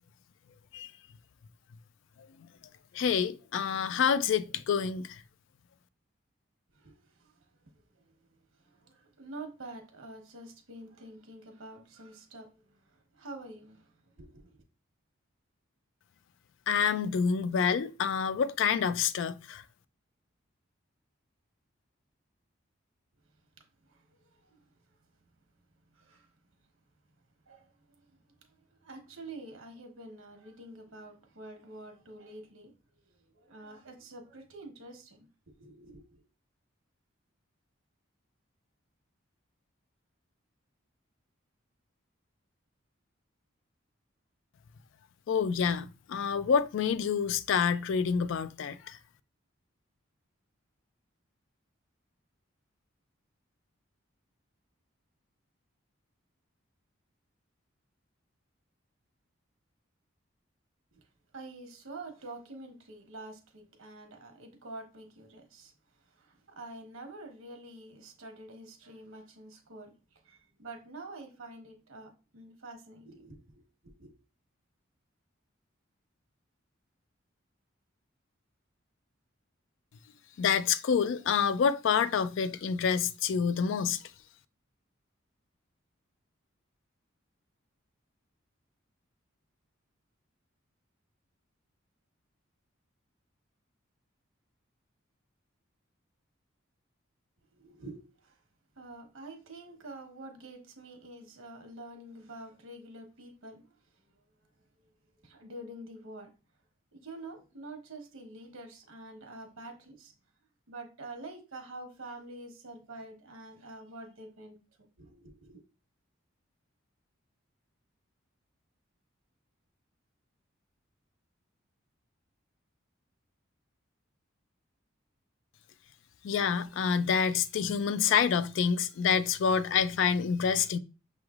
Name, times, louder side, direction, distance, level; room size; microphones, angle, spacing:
voice 1, 2.9-5.2 16.7-19.6 45.3-49.0 80.4-84.0 126.2-130.8, left 6 dB, 65° left, 0.3 m, -27 dB
voice 2, 6.7-7.4 7.9-8.2 8.6-13.9 14.1-14.6 23.8-24.6 25.9-26.3 27.5-27.7 28.8-32.7 33.1-35.3 35.5-36.2 60.9-61.0 61.3-65.7 66.2-74.1 97.5-98.4 98.8-103.7 103.9-104.1 105.2-106.3 106.9-110.1 110.7-115.6, right 2 dB, 85° right, 1.1 m, -47 dB
6.1 x 3.1 x 2.4 m
head